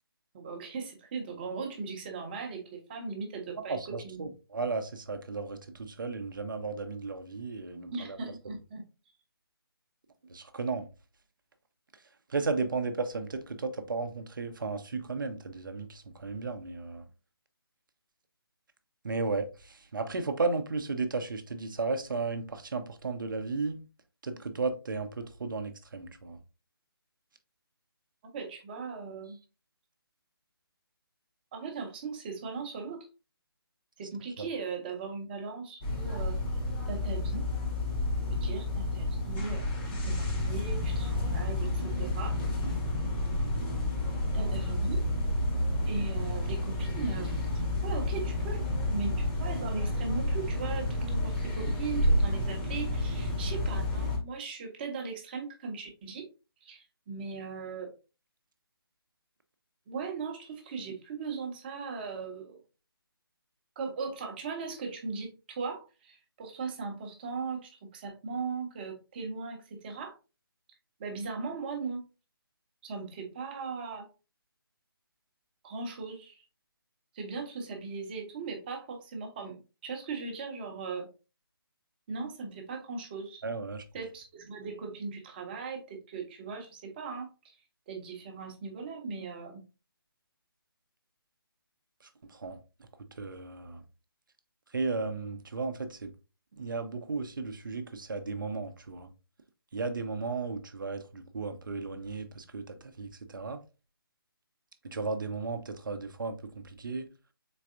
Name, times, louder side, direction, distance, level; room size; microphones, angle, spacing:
voice 1, 0.3-4.2 7.9-8.8 28.3-29.4 31.5-33.1 34.0-36.4 36.9-37.4 38.3-42.4 44.3-45.0 45.9-56.3 56.6-57.9 59.9-62.6 63.8-70.2 71.0-72.0 72.8-74.1 75.6-76.4 77.1-79.6 79.8-81.1 82.1-83.4 83.9-87.6 87.9-89.6, right 4 dB, 25° right, 0.8 m, -38 dB
voice 2, 3.6-8.2 10.3-10.9 12.3-17.0 19.0-23.9 24.2-26.4 34.4-34.5 83.4-83.8 92.3-92.6 93.2-93.8 94.7-96.1 96.6-99.1 99.7-103.6 104.8-107.1, right 3 dB, 55° right, 0.6 m, -34 dB
sound 1, 35.8-54.2, left 1 dB, 25° left, 0.9 m, -30 dB
4.1 x 3.3 x 2.5 m
figure-of-eight pair, 145°, 13 cm